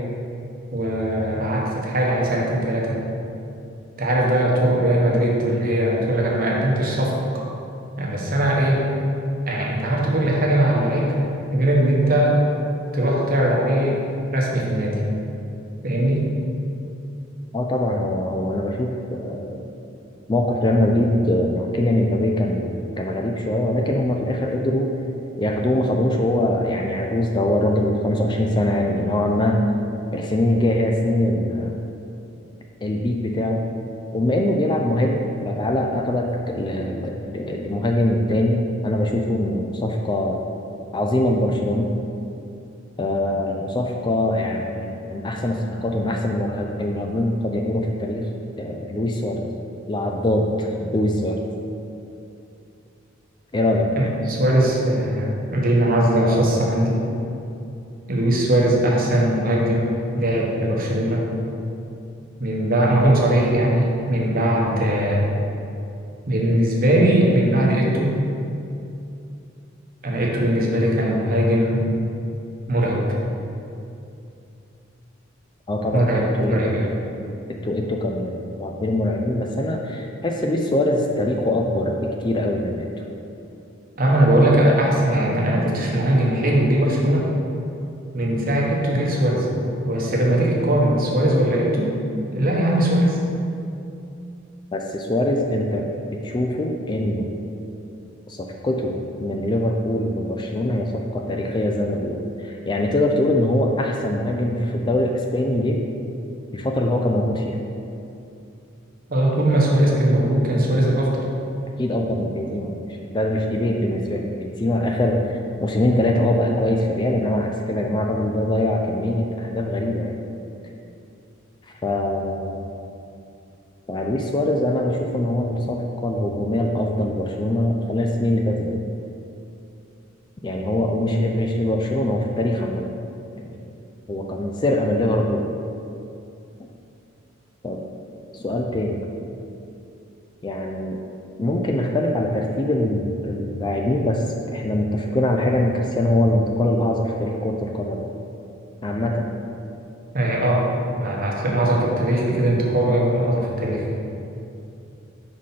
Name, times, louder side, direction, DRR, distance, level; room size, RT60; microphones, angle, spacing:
voice 1, 0.7-3.0 4.0-7.4 8.0-8.8 9.5-11.2 11.5-12.4 12.9-14.0 14.3-15.0 15.8-16.2 54.0-57.0 58.1-61.2 62.4-65.2 66.3-68.2 70.0-71.8 72.7-73.0 75.9-76.8 84.0-87.2 88.1-89.5 89.8-92.0 92.3-93.2 109.1-111.2 150.1-150.6 150.9-153.8, right 1 dB, 45° right, -2 dB, 1.0 m, -20 dB
voice 2, 17.5-19.6 20.3-24.9 25.4-29.6 30.1-31.8 32.8-33.6 34.1-40.5 40.9-42.0 43.0-48.3 48.6-49.5 49.9-51.4 53.5-54.1 75.7-76.7 77.5-82.9 94.7-97.3 98.3-105.8 106.5-107.6 111.8-112.8 113.1-115.3 115.6-120.1 121.8-122.7 123.9-128.8 130.4-132.8 133.4-133.7 134.1-135.4 137.6-137.8 138.3-139.0 140.4-141.0 141.4-144.2 144.5-148.1 148.8-149.3, left 1 dB, 20° left, 2 dB, 0.4 m, -23 dB
4.8 x 4.2 x 5.6 m, 2.7 s
head